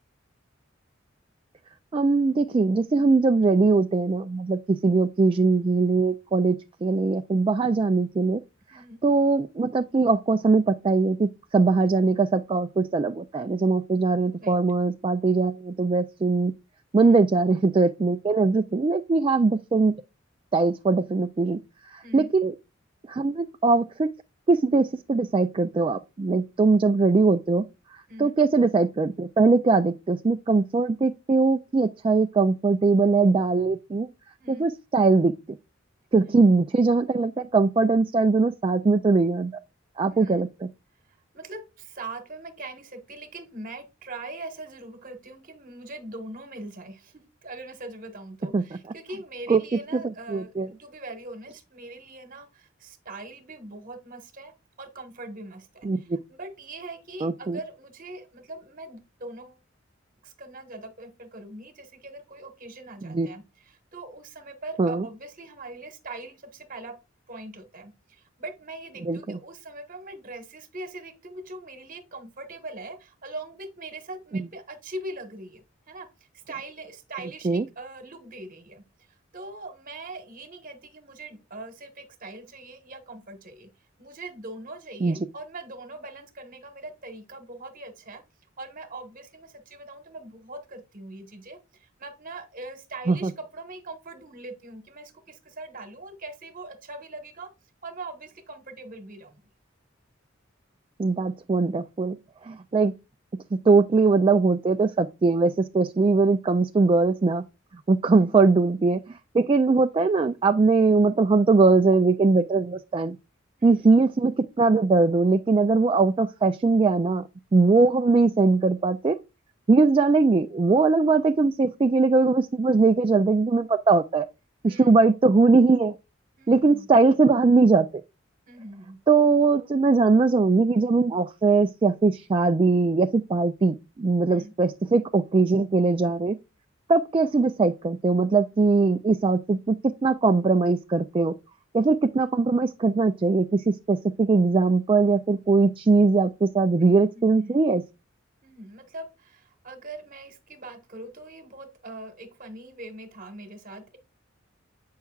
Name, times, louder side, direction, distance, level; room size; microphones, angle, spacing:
voice 1, 1.9-8.4 8.7-16.5 16.9-19.9 20.5-22.5 23.1-24.1 24.5-34.1 34.5-35.6 36.1-39.5 40.0-40.7 48.5-48.8 49.5-49.6 49.9-50.7 55.8-56.2 57.2-57.6 63.0-63.3 64.8-65.1 69.0-69.4 74.3-74.5 77.4-77.6 85.0-85.2 93.1-93.3 101.0-103.0 103.5-107.4 107.7-113.2 113.6-119.2 119.7-124.3 124.6-126.0 126.5-128.0 129.1-136.4 136.9-141.3 141.7-147.8, right 3 dB, 25° right, 0.3 m, -21 dB
voice 2, 34.4-34.7 40.1-40.5 41.3-55.9 56.3-59.6 60.2-67.0 67.3-76.1 76.3-78.8 79.3-83.7 84.0-88.2 88.6-97.5 97.8-99.5 108.2-108.4 113.6-113.8 124.6-125.0 126.4-126.9 128.5-129.0 134.3-134.5 147.1-147.6 148.4-154.0, right 2 dB, 45° right, 1.3 m, -41 dB
8.3 x 5.6 x 2.4 m
head